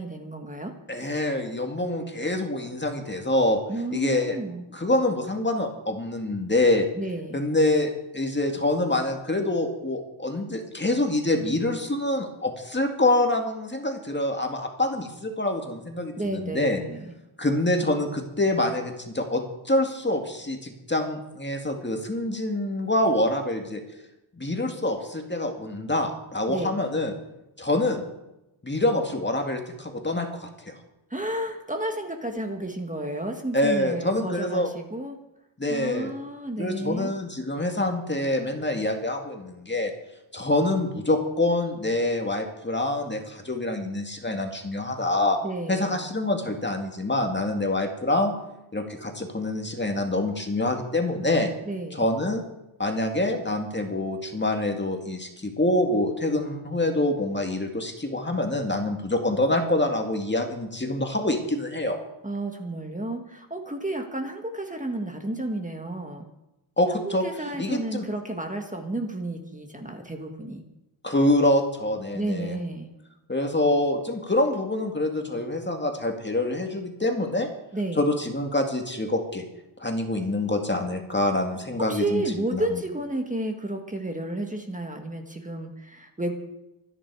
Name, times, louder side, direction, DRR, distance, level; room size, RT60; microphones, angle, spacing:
voice 1, 0.0-0.7 3.7-4.6 6.9-7.4 16.2-17.1 26.5-26.8 31.1-35.2 35.7-37.1 45.4-46.1 51.6-52.0 62.2-66.3 66.9-70.6 72.1-72.9 77.7-78.1 81.8-86.3, right 1 dB, 15° right, 3 dB, 1.8 m, -32 dB
voice 2, 0.9-3.6 3.9-4.4 4.7-6.9 7.3-16.8 17.4-23.8 24.4-27.1 27.6-28.1 28.6-30.8 33.5-34.7 35.6-36.1 36.6-39.9 40.3-45.4 45.7-48.3 48.7-51.5 51.9-52.4 52.8-62.0 66.8-67.2 67.6-68.1 71.0-72.6 73.3-77.5 78.0-79.4 79.8-82.2 82.5-82.8, left 1 dB, 20° left, 4 dB, 2.1 m, -26 dB
25.0 x 10.0 x 4.8 m, 0.91 s
wide cardioid pair, 130°, 49 cm